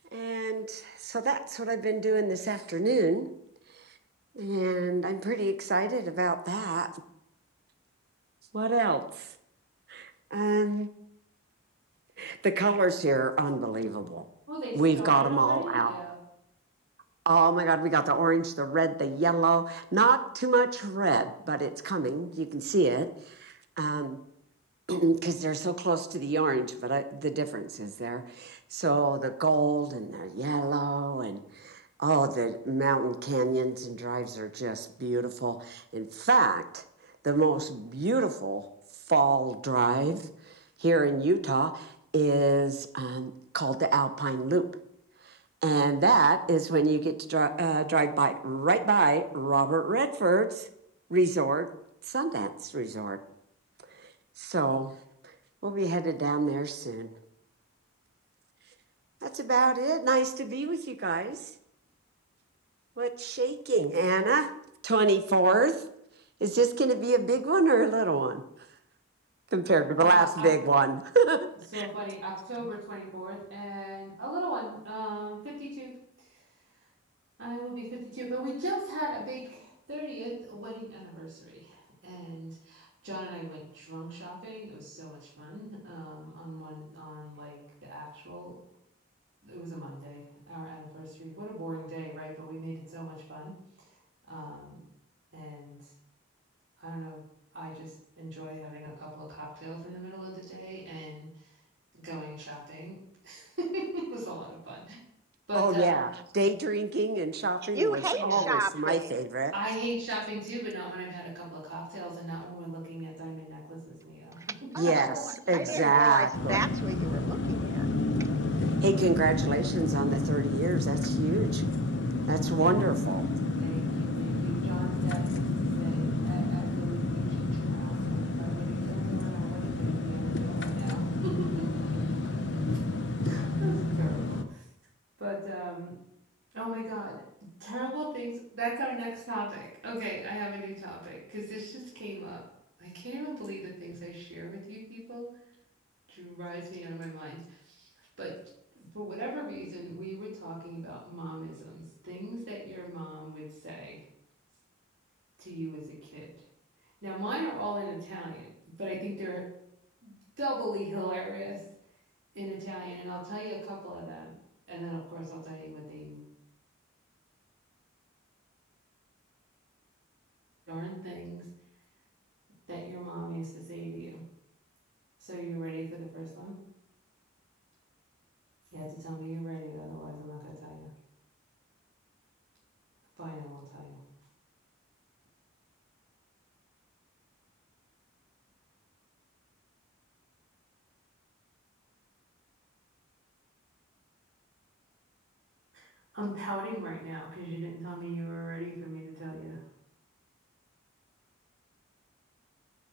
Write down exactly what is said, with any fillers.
And so that's what I've been doing this afternoon. And I'm pretty excited about that. What else? Um, the colors here are unbelievable. Well, We've got them all out. Oh my God, we got the orange, the red, the yellow. Not too much red, but it's coming. You can see it. Um, because they're so close to the orange, but I, the difference is there. So the gold and the yellow and oh, the mountain canyons and drives are just beautiful. In fact, the most beautiful fall drive here in Utah is um, called the Alpine Loop. And that is when you get to dri uh, drive by right by Robert Redford's resort, Sundance Resort. So we'll be headed down there soon. That's about it. Nice to be with you guys. What's shaking, Anna? twenty-fourth. Is this going to be a big one or a little one compared to the last big one? So funny. October twenty-fourth and a little one, um, fifty-two. I will be fifty-two, but we just had a big thirtieth wedding anniversary, and John and I went drunk shopping. It was so much fun. Um, on one, on like the actual, it was a Monday, our anniversary. What a boring day, right? But we made it so much fun. Um, and I don't know, I just enjoy having a couple of cocktails in the middle of the day and going shopping. It was a lot of fun. But, oh, yeah. Uh, Day drinking and shopping you was hate always shopping. My favorite. I hate shopping too, but not when I've had a couple of cocktails and not when we're looking at diamond necklaces, Mia. Yes, oh, exactly. That's what you were looking at. Hey, congratulations on the thirty years. That's huge. That's wonderful. Thank you. Thank you. John's dad used to say, I, I believe you should turn off. But when he turns around, what is it now? But, um, oh my God, terrible things. That's our next topic. Okay, I have a new topic because this just came up. I can't even believe the things I share with you people. It drives me out of my mind. But for whatever reason, we were talking about momisms, things that your mom would say to you as a kid. Now, mine are all in Italian, but I think they're doubly hilarious in Italian, and I'll tell you a couple of them. And then, of course, I'll tell you what they darn things that your mom used to say to you. So you ready for the first one? You have to tell me you're ready, otherwise I'm not going to tell you. Fine, I won't tell you. I'm pouting right now because you didn't tell me you were ready for me to tell you.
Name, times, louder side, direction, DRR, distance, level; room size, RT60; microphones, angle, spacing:
voice 1, 0.1-3.3 4.3-6.9 8.5-9.0 9.9-10.9 12.2-14.2 14.7-15.9 17.3-23.1 23.4-24.2 24.9-36.8 37.2-38.6 39.1-40.2 40.8-44.6 45.6-50.6 51.1-51.7 52.1-53.2 54.4-54.9 55.6-57.1 59.2-61.4 63.0-64.5 64.8-65.8 66.4-68.4 69.5-71.5 71.7-71.9 105.5-106.1 106.3-109.5 114.8-115.1 115.5-116.6 118.8-121.6 122.3-123.2, right 3 dB, 50° right, 11 dB, 0.8 m, -26 dB
voice 2, 14.5-16.2 69.9-70.5 71.7-76.3 77.4-88.6 89.4-93.9 94.3-94.8 95.3-95.8 96.8-97.2 97.5-101.5 101.9-103.0 103.2-105.0 105.5-106.0 108.2-108.4 109.5-115.0 123.6-125.5 125.7-132.8 133.2-134.7 135.2-136.0 136.5-137.2 137.6-142.4 142.8-145.3 146.1-147.9 148.2-148.3 148.7-154.0 155.4-156.3 157.0-158.5 158.8-159.5 160.0-161.6 162.3-164.4 164.7-166.2 170.7-171.4 172.7-174.2 175.2-176.6 178.7-180.9 183.2-184.0 196.1-199.6, right 1 dB, 70° right, -6 dB, 3.2 m, -39 dB
voice 3, 107.7-109.2 114.4-117.9 118.2-118.4, right 3 dB, 15° right, 16 dB, 0.3 m, -33 dB
sound 1, 116.3-134.4, left 2 dB, 65° left, 0.8 m, -30 dB
9.7 x 6.5 x 7.9 m, 0.75 s
head